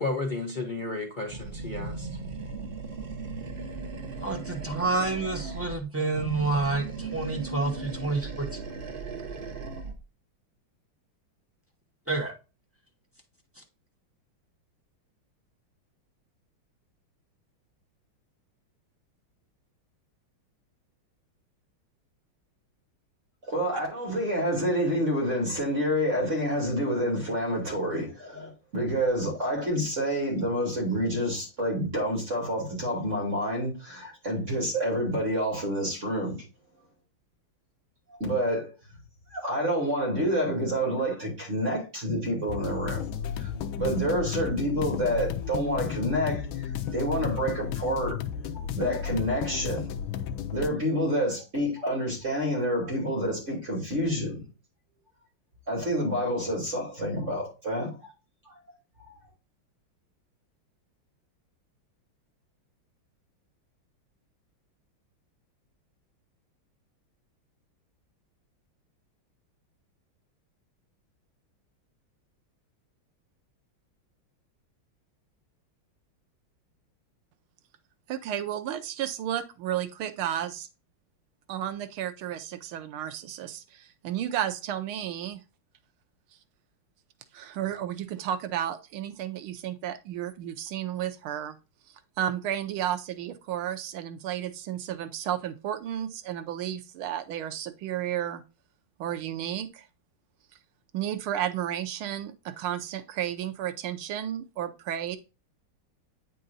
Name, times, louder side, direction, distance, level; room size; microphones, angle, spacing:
voice 1, 0.0-2.1, left 3 dB, 45° left, 0.6 m, -32 dB
Animal, 1.3-5.8 6.1-10.0, right 3 dB, 65° right, 0.5 m, -37 dB
voice 2, 4.2-8.6 12.1-12.3, right 3 dB, 10° right, 0.6 m, -29 dB
voice 3, 23.5-36.4 38.1-38.7 39.3-43.1 43.4-43.5 43.8-48.2 48.7-49.9 50.5-54.4 55.7-58.1 58.4-58.5 59.1-59.2, equal, 35° right, 2.9 m, -28 dB
sound 1, 42.5-50.7, left 8 dB, 80° left, 1.5 m, -33 dB
voice 4, 78.1-80.7 81.5-85.4 87.3-91.6 91.9-98.4 99.0-99.9 100.9-105.2, right 11 dB, 80° right, 1.6 m, -32 dB
8.8 x 4.7 x 2.6 m
omnidirectional pair, 2.3 m